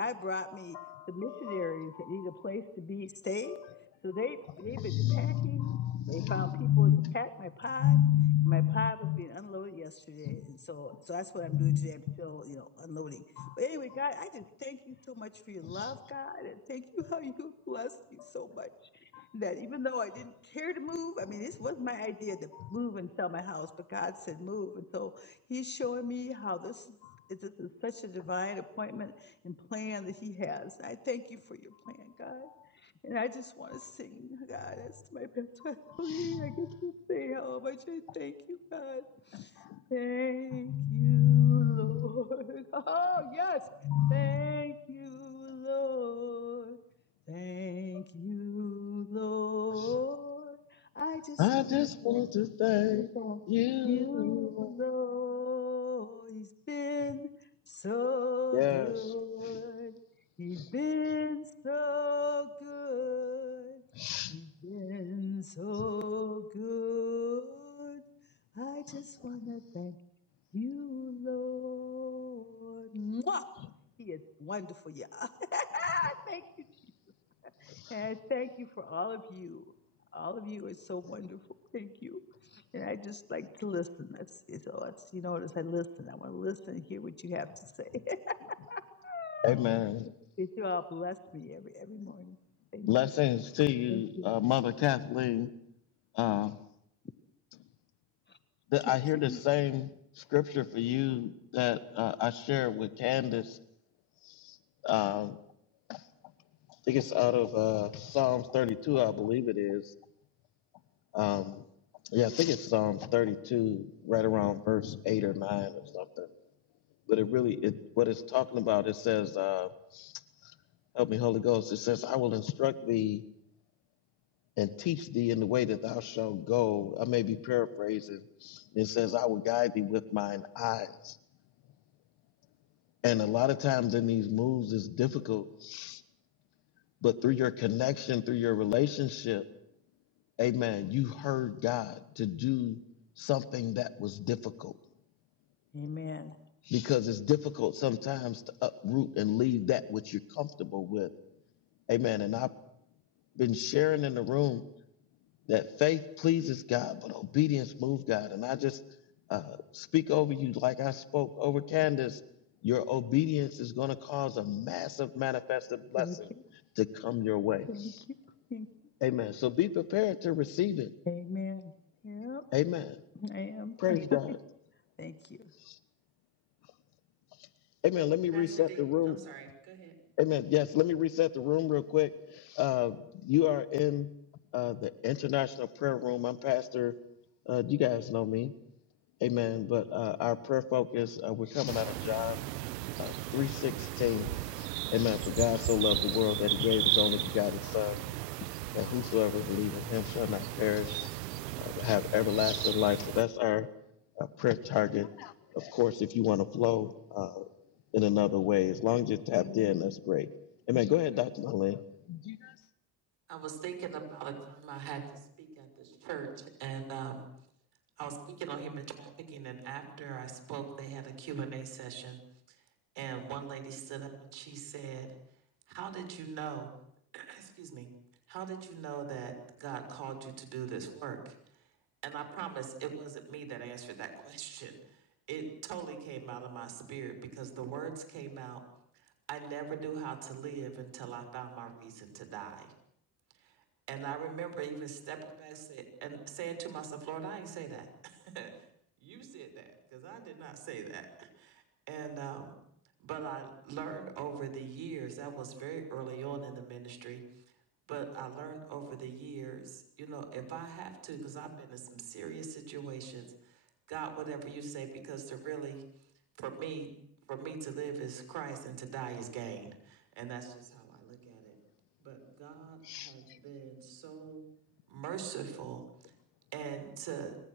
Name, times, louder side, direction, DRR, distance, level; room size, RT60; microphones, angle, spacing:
voice 1, 0.0-0.8 1.1-3.6 4.0-5.7 6.1-8.0 8.4-13.2 13.6-27.0 27.3-32.5 32.8-39.5 39.9-43.6 44.1-46.8 47.3-52.3 52.9-53.5 53.8-57.3 57.7-60.0 60.4-63.8 64.3-68.0 68.5-70.0 70.5-73.5 74.0-76.7 77.6-79.6 80.1-81.4 81.7-82.2 82.5-88.4 88.7-89.5 90.4-92.4 92.7-92.9 93.9-94.3 98.3-98.4 98.8-98.9 99.2-99.4 145.7-146.4 166.0-166.4 167.7-167.9 168.5-168.7 171.1-171.7 172.0-172.4 173.1-174.2 175.0-175.5, left 4 dB, 20° left, 12 dB, 1.6 m, -37 dB
voice 2, 0.9-1.7 3.4-3.6 4.8-7.1 7.8-9.2 10.2-10.4 11.5-12.2 13.4-13.6 15.6-15.9 19.1-19.2 31.9-32.0 33.8-33.9 36.1-36.5 39.3-39.8 40.7-42.1 43.8-44.5 51.4-53.1 53.5-54.7 58.5-58.9 60.5-60.7 64.0-64.4 77.7-77.9 89.4-90.1 92.8-95.5 96.1-96.5 98.7-103.6 104.2-104.6 104.8-105.4 105.9-106.0 106.9-109.8 111.1-111.6 112.1-116.3 117.1-120.1 120.9-123.2 124.6-131.2 133.0-136.0 137.0-139.4 140.4-142.8 143.2-144.7 146.7-151.1 151.9-152.5 153.4-154.6 155.5-158.8 159.3-162.2 162.6-166.3 166.8-167.7 169.0-170.9 172.5-173.0 173.8-174.3 175.7-175.8 177.8-179.2 180.2-184.1 184.5-186.9 187.5-188.5 189.2-192.4 193.0-194.7 194.9-198.0 198.7-201.1 201.6-203.7 204.2-207.5 207.9-210.3 210.7-211.8 212.1-212.5 272.8-273.1, left 14 dB, 55° left, 15 dB, 1.5 m, -29 dB
voice 3, 178.3-179.9 213.3-217.2 218.0-222.2 222.5-222.6 222.9-225.1 225.7-226.7 227.1-227.9 228.3-231.3 232.0-238.6 238.9-242.7 243.4-243.5 243.9-248.5 249.0-252.5 253.0-257.4 257.9-265.8 266.4-266.9 267.3-271.6 272.0-274.4 274.9-276.1 276.5-277.4, right 8 dB, 60° right, 8 dB, 6.3 m, -42 dB
sound 1, 191.7-203.2, right 17 dB, 80° right, 1.1 m, -35 dB
26.5 x 24.0 x 6.5 m, 0.72 s
hypercardioid pair, 65°, 47 cm